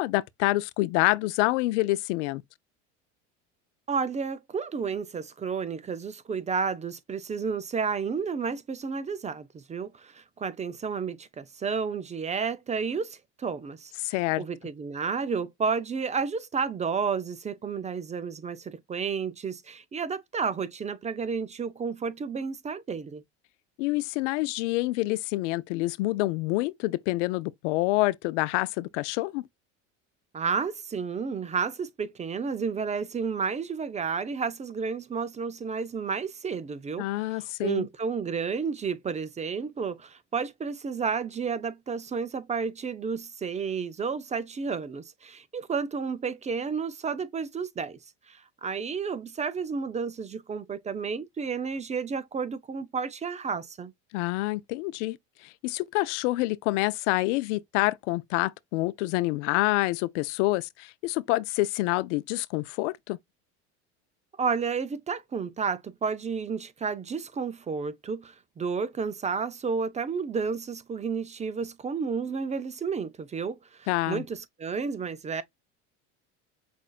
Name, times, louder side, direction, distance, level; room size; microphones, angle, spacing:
voice 1, 0.0-2.4 14.0-14.4 23.8-29.5 37.0-37.9 54.1-55.2 55.4-63.2 73.9-74.2, left 20 dB, 80° left, 0.5 m, -27 dB
voice 2, 3.9-13.9 14.4-23.2 30.3-48.0 48.3-53.9 64.4-75.4, right 5 dB, 20° right, 0.4 m, -31 dB
6.1 x 2.6 x 2.3 m
supercardioid pair, 95°, 35 cm